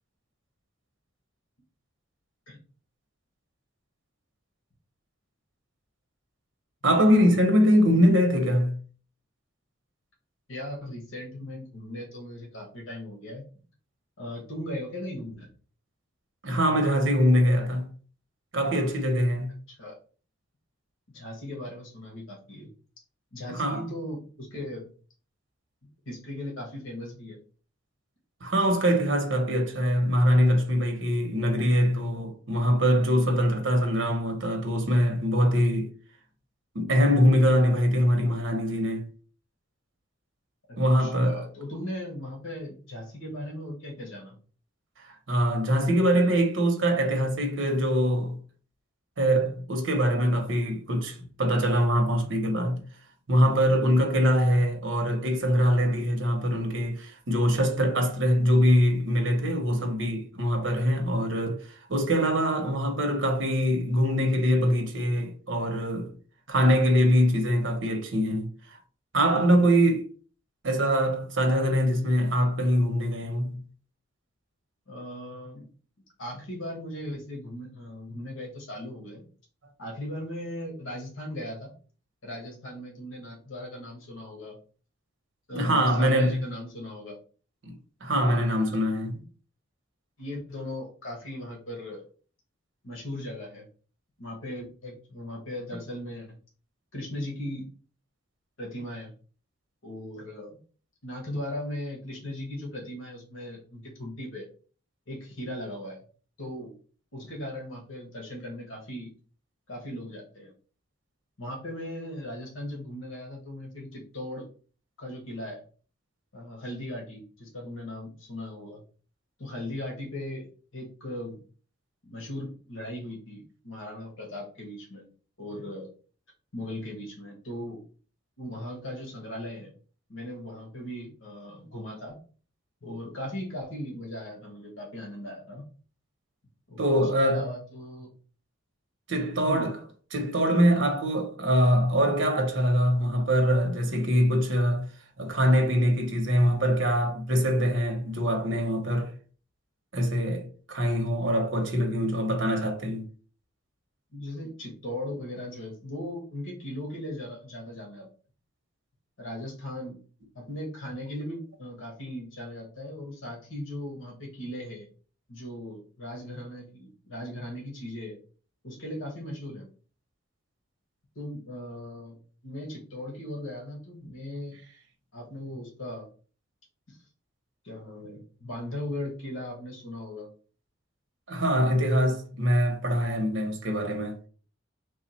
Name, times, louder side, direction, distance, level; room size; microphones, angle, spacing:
voice 1, 6.8-8.8 16.4-17.9 18.5-19.6 23.5-23.8 28.4-35.9 36.7-39.0 40.8-41.4 45.0-48.4 49.2-52.8 53.3-66.1 66.5-68.8 69.1-70.1 70.6-73.6 85.5-86.4 87.6-87.8 88.0-89.2 136.8-137.5 139.1-139.8 140.1-144.9 145.2-149.1 149.9-153.1 181.3-184.2, equal, 65° right, 0.9 m, -23 dB
voice 2, 10.5-13.4 14.2-15.5 19.7-19.9 21.1-22.7 23.3-24.9 26.0-27.4 40.7-44.4 74.9-75.7 76.2-79.2 79.8-81.7 82.2-84.6 85.5-87.2 89.1-89.2 90.2-92.0 92.8-93.7 94.2-96.3 96.9-97.7 98.6-99.1 99.8-100.6 101.0-104.5 105.1-106.0 106.4-106.7 107.1-109.1 109.7-110.5 111.4-114.5 115.0-115.6 116.3-118.8 119.4-121.4 122.0-125.1 125.4-125.9 126.5-127.8 128.4-129.7 130.1-132.2 132.8-135.6 136.7-136.8 137.2-138.1 139.5-139.7 154.1-158.1 159.2-160.0 160.3-164.9 165.3-168.2 168.6-169.7 171.1-172.2 172.4-174.6 175.1-176.0 176.9-177.0 177.6-180.3, left 1 dB, 80° left, 1.3 m, -38 dB
3.4 x 2.4 x 4.2 m
head